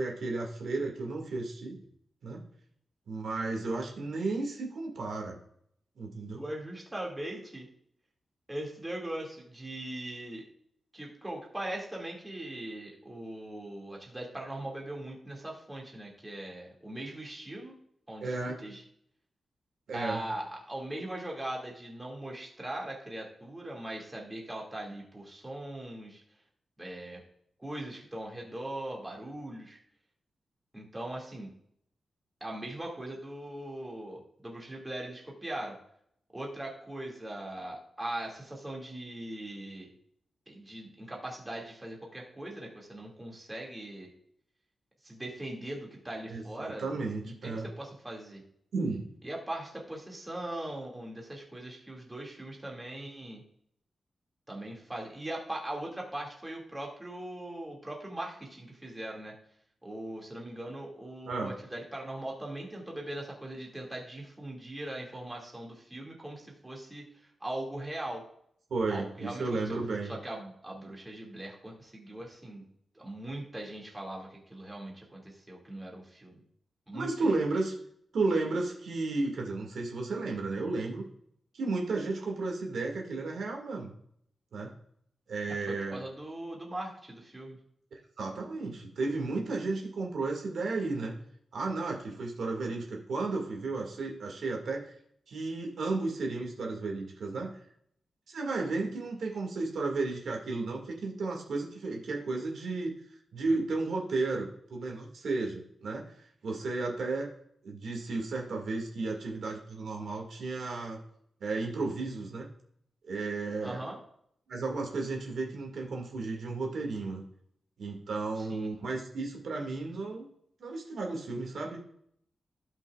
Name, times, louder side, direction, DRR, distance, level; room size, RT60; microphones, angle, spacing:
voice 1, 0.0-1.8 2.2-2.4 3.1-5.4 6.0-6.4 18.2-18.5 19.9-20.2 46.3-47.7 48.7-49.1 61.3-61.5 68.7-70.1 76.9-77.7 78.1-81.0 81.5-83.9 84.5-84.7 85.3-86.0 88.2-91.2 91.5-95.0 95.3-97.5 98.3-102.9 103.3-106.0 106.4-107.3 107.6-111.0 111.4-112.5 113.1-113.8 114.5-117.2 117.8-120.3 120.6-121.8, right 3 dB, 70° right, 0 dB, 2.0 m, -33 dB
voice 2, 6.4-7.7 8.5-10.4 10.9-17.8 18.1-18.8 19.9-26.2 26.8-27.2 27.6-29.8 30.7-31.5 32.4-35.8 36.3-39.9 40.5-44.1 45.0-48.4 49.2-53.4 54.5-59.3 59.8-68.2 68.9-69.8 70.1-72.6 72.9-76.4 76.9-77.3 85.5-87.6 113.6-114.0 118.4-118.7, right 1 dB, 10° right, -2 dB, 2.2 m, -40 dB
16.5 x 5.7 x 2.4 m, 0.69 s
wide cardioid pair, 175°, 0 cm